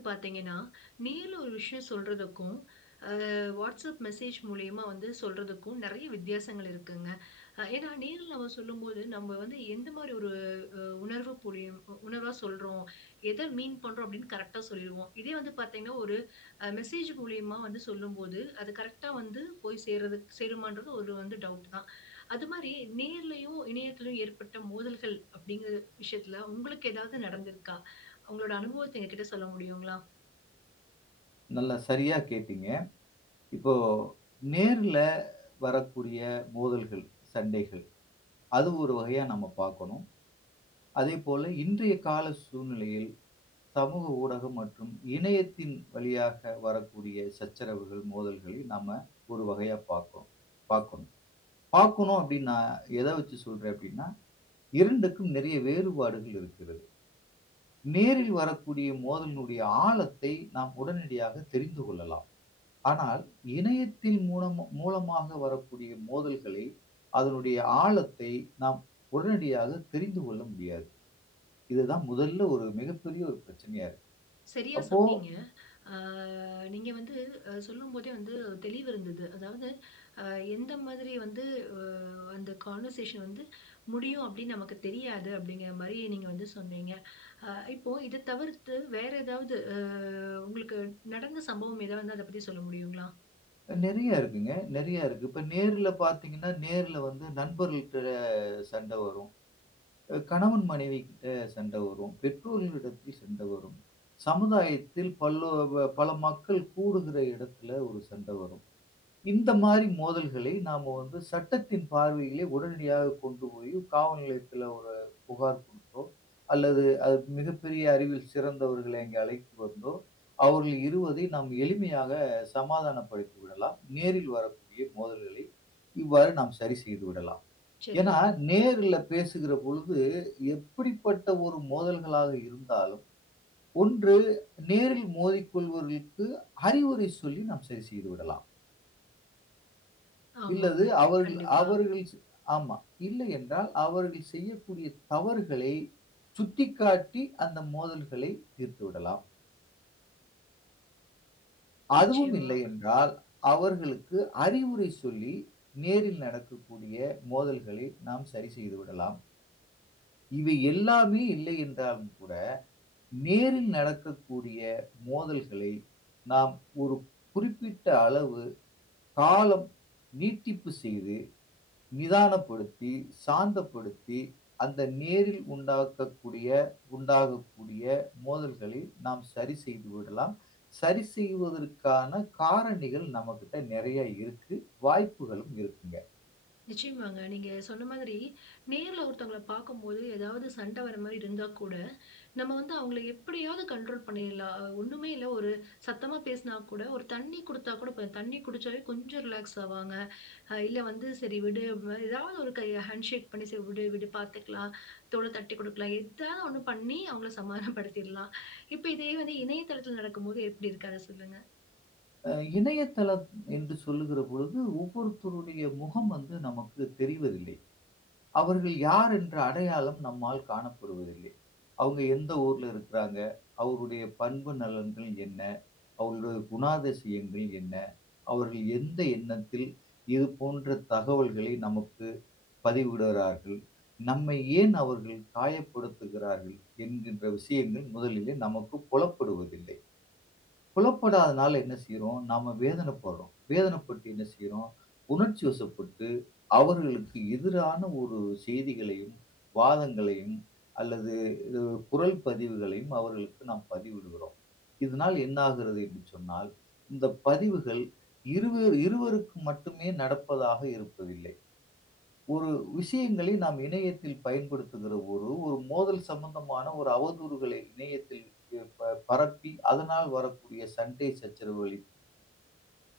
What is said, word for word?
பார்த்தீங்கன்னா, நேர்ல ஒரு விஷயம் சொல்றதுக்கும், அ WhatsApp மெசேஜ் மூலியமா வந்து சொல்றதுக்கும் நெறைய வித்தியாசங்கள் இருக்குங்க. அ ஏன்னா நேர்ல நம்ம சொல்லும்போது, நம்ம வந்து எந்த மாரி ஒரு அ உணர்வு புரியும் உணர்வா சொல்றோம், எத மீன் பண்றோம் அப்படின்னு கரெக்ட்டா சொல்லிருவோம். இதே வந்து பார்த்தீங்கன்னா, ஒரு அ மெசேஜ் மூலியமா வந்து சொல்லும்போது, அது கரெக்ட்டா வந்து போய் சேர்றதுக்கு சேருமான்றது ஒரு வந்து டவுட் தான். அது மாரி நேர்லயும், இணையத்திலயும் ஏற்பட்ட மோதல்கள் அப்படிங்கிற விஷயத்துல உங்களுக்கு ஏதாவது நடந்திருக்கா? உங்களோட அனுபவத்த எங்ககிட்ட சொல்ல முடியுங்களா? நல்லா சரியா கேட்டீங்க. இப்போ நேர்ல வரக்கூடிய மோதல்கள், சண்டைகள் அது ஒரு வகையா நம்ம பார்க்கணும். அதேபோல இன்றைய கால சூழ்நிலையில் சமூக ஊடகம் மற்றும் இணையத்தின் வழியாக வரக்கூடிய சச்சரவுகள், மோதல்களை நாம ஒரு வகையா பார்க்கிறோம் பார்க்கணும். பார்க்கணும் அப்படின்னு நான் எத வச்சு சொல்றேன் அப்படின்னா, இரண்டுக்கும் நிறைய வேறுபாடுகள் இருக்கிறது. நேரில் வரக்கூடிய மோதலினுடைய ஆழத்தை நாம் உடனடியாக தெரிந்து கொள்ளலாம். ஆனால் இணையத்தில் மூலம் மூலமாக வரக்கூடிய மோதல்களை, அதனுடைய ஆழத்தை நாம் உடனடியாக தெரிந்து கொள்ள முடியாது. இதுதான் முதல்ல ஒரு மிகப்பெரிய ஒரு பிரச்சனையா இருக்கு. சரியா அப்போ சொன்னீங்க. ஆ நீங்க வந்து அ சொல்லும்போதே வந்து தெளிவு இருந்தது. அதாவது அ எந்த மாதிரி வந்து அ அந்த கான்வர்சேஷன் வந்து முடியும் அப்படின்னு நமக்கு தெரியாது அப்படிங்கிற மாரி நீங்க வந்து சொன்னீங்க. அ இப்போ இத தவிர்த்து வேற ஏதாவது அ உங்களுக்கு நடந்த சம்பவம் ஏதாவது இருந்தா அத பத்தி சொல்ல முடியுங்களா? நெறைய இருக்குங்க. நெறைய இருக்கு. இப்ப நேர்ல பார்த்தீங்கன்னா, நேர்ல வந்து நண்பர்கள்ட்ட சண்டை வரும். அ கணவன் மனைவி கிட்ட சண்டை வரும். பெற்றோர்களிடத்தில் சண்டை வரும். சமுதாயத்தில் பல்லோ வ பல மக்கள் கூடுகிற இடத்துல ஒரு சண்டை வரும். இந்த மாரி மோதல்களை நாம வந்து சட்டத்தின் பார்வையிலே உடனடியாக கொண்டு போய் காவல் நிலையத்தில ஒரு புகார் குடுத்தோ, அல்லது அது மிகப்பெரிய அறிவில் சிறந்தவர்களை அங்கே அழைத்து வந்தோ, அவர்கள் இருவதை நாம் எளிமையாக சமாதானப்படுத்தி விடலாம். நேரில் வரக்கூடிய மோதல்களை இவ்வாறு நாம் சரி செய்து விடலாம். ஏன்னா, சரிங்க. நேர்ல பேசுகிற பொழுது எப்படிப்பட்ட ஒரு மோதல்களாக இருந்தாலும், ஒன்று நேரில் மோதிக்கொள்வர்களுக்கு அறிவுரை சொல்லி நாம் சரி செய்து விடலாம். இல்லது ஆமாங்க. அவர்கள் கண்டிப்பா. அவர்கள் செ ஆமா. இல்லை என்றால் அவர்கள் செய்யக்கூடிய தவறுகளை சுட்டிக்காட்டி அந்த மோதல்களை தீர்த்து விடலாம். அதுவும் நிச்சயமா. இல்லை என்றால், அவர்களுக்கு அறிவுரை சொல்லி நேரில் நடக்கக்கூடிய மோதல்களை நாம் சரி செய்து விடலாம். இவை எல்லாமே இல்லை என்றாலும் கூட, நேரில் நடக்கக்கூடிய மோதல்களை நாம் ஒரு குறிப்பிட்ட அளவு காலம் நீட்டிப்பு செய்து, நிதானப்படுத்தி, சாந்தப்படுத்தி, அந்த நேரில் உண்டாக்கக்கூடிய உண்டாகக்கூடிய மோதல்களை நாம் சரி செய்து விடலாம். சரி செய்வதற்கான காரணிகள் நம்மகிட்ட நெறைய இருக்கு. வாய்ப்புகளும் இருக்குங்க. நிச்சயமாங்க. நீங்க சொன்ன மாதிரி, நேர்ல ஒருத்தவங்கள பார்க்கும்போது, ஏதாவது சண்டை வர மாரி இருந்தா கூட, நம்ம வந்து அவங்கள எப்படியாவது கண்ட்ரோல் பண்ணிடலாம். அ ஒண்ணுமே இல்ல, ஒரு சத்தமா பேசினா கூட, ஒரு தண்ணி குடுத்தா கூட போதும். தண்ணி குடிச்சாவே கொஞ்சம் ரிலாக்ஸ் ஆவாங்க. அ இல்ல வந்து சரி விடு, அப்படிமாரி ஏதாவது ஒரு கைய ஹேண்ட் ஷேக் பண்ணி, சரி விடு, விடு பார்த்துக்கலாம். தோள தட்டி குடுக்கலாம். எதாவது ஒண்ணு பண்ணி அவங்கள சமாதானப்படுத்திடலாம். இப்ப இதே வந்து இணையதளத்தில நடக்கும்போது எப்படி இருக்கு? அத சொல்லுங்க. அ இணையதளம் என்று சொல்லுகிற பொழுது, ஒவ்வொருத்தருடைய முகம் வந்து நமக்கு தெரிவதில்லை. அவர்கள் யார் என்ற அடையாளம் நம்மால் காணப்படுவதில்லை. அவங்க எந்த ஊர்ல இருக்கிறாங்க? அவருடைய பண்பு நலன்கள் என்ன? அவர்களுடைய குணாதிசயங்கள் என்ன? அவர்கள் எந்த எண்ணத்தில் இது போன்ற தகவல்களை நமக்கு பதிவிடுகிறார்கள்? நம்மை ஏன் அவர்கள் காயப்படுத்துகிறார்கள்? என்கின்ற விஷயங்கள் முதலிலே நமக்கு புலப்படுவதில்லை. புலப்படாதனால என்ன செய்றோம்? நாம வேதனைப்படுறோம். வேதனைப்பட்டு என்ன செய்றோம்? உணர்ச்சி வசப்பட்டு அவர்களுக்கு எதிரான ஒரு செய்திகளையும், வாதங்களையும் அல்லது இது குரல் பதிவுகளையும் அவர்களுக்கு நாம் பதிவிடுகிறோம். இதனால் என்ன ஆகிறது என்று சொன்னால், இந்த பதிவுகள் இருவர் இருவருக்கு மட்டுமே நடப்பதாக இருப்பதில்லை. ஒரு விஷயங்களை நாம் இணையத்தில் பயன்படுத்துகிற ஒரு ஒரு மோதல் சம்பந்தமான ஒரு அவதூறுகளை இணையத்தில் ப பரப்பி அதனால் வரக்கூடிய சண்டை சச்சரவுகளை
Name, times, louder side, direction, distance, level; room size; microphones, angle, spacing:
voice 1, 0.0-30.0 74.5-93.1 127.8-128.3 140.3-140.9 141.2-141.8 152.1-152.6 186.7-211.4, left 3 dB, 75° left, 0.9 m, -38 dB
voice 2, 31.5-32.9 33.5-34.1 34.4-37.1 37.3-37.8 38.5-40.1 40.9-43.1 43.7-49.0 49.3-50.2 50.7-51.0 51.7-54.2 54.7-56.8 57.8-62.2 62.8-66.7 67.1-68.8 69.1-70.9 71.7-73.4 73.6-74.0 74.7-75.2 93.7-99.3 100.1-103.8 104.2-108.6 109.2-115.6 115.9-116.1 116.5-120.0 120.4-125.5 125.9-127.4 127.9-133.0 133.7-138.4 140.5-142.1 142.5-145.9 146.4-149.2 151.9-155.5 155.7-159.2 160.3-162.6 163.1-165.8 166.3-167.0 167.3-168.5 169.2-169.7 170.1-171.3 171.9-174.3 174.6-180.3 180.8-186.0 212.2-217.6 218.3-221.3 221.8-225.6 226.0-227.9 228.3-229.7 230.1-232.2 232.6-233.6 234.0-239.8 240.8-244.7 245.1-246.2 246.5-249.2 249.5-250.4 250.8-254.3 254.8-256.5 256.9-257.9 258.2-261.3 262.3-268.2 268.5-271.9, left 1 dB, 25° left, 0.6 m, -30 dB
5.8 x 2.2 x 2.4 m
head